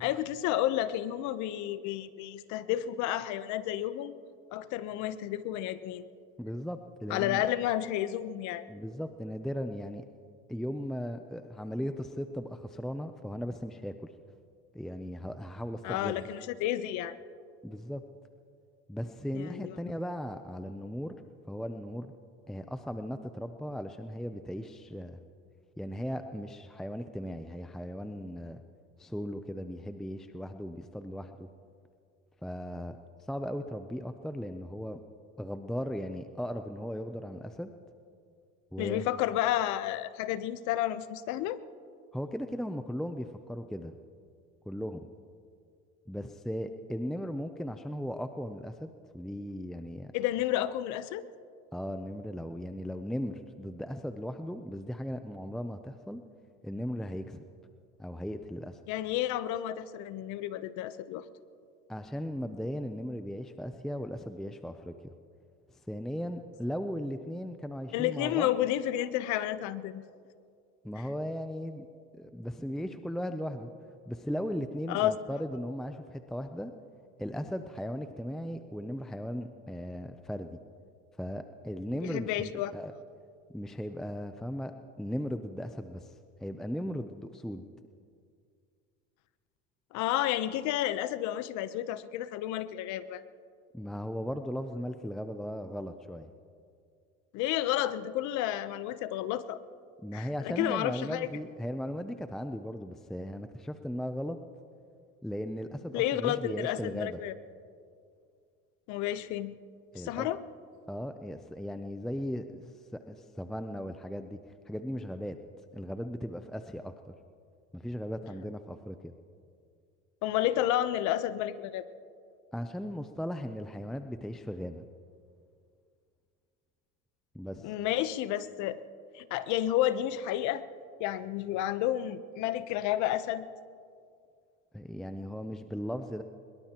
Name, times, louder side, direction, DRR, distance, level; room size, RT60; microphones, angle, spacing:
voice 1, 0.0-4.1 4.5-6.0 7.1-8.6 15.8-17.2 19.3-19.7 38.8-41.6 50.1-51.2 58.9-61.2 67.9-70.0 74.9-75.1 82.0-82.7 89.9-93.2 97.3-99.6 100.1-101.3 105.9-107.3 108.9-109.6 110.0-110.4 120.2-121.8 127.6-128.8 129.1-130.6 131.0-133.5, left 13 dB, 65° left, 14 dB, 0.9 m, -31 dB
voice 2, 6.4-7.4 8.7-10.0 10.5-14.1 14.7-16.2 17.6-18.0 18.9-21.1 21.5-22.1 22.5-25.2 25.8-28.6 29.0-31.5 32.4-33.0 33.3-35.0 35.4-37.7 38.7-39.0 42.1-44.0 44.7-45.1 46.1-50.1 51.7-56.2 56.6-57.4 58.0-58.8 61.9-65.1 65.9-68.5 70.8-71.9 72.2-73.7 74.1-76.7 77.2-80.6 81.2-82.9 83.5-84.7 85.0-87.7 93.7-96.3 100.0-104.4 105.2-107.2 109.9-110.3 110.9-112.7 113.1-114.4 114.7-115.4 115.7-116.9 117.7-119.1 122.5-124.8 127.3-127.7 134.7-136.2, equal, ahead, 8 dB, 0.5 m, -37 dB
22.5 x 21.5 x 3.0 m, 2.3 s
supercardioid pair, 115°, 31 cm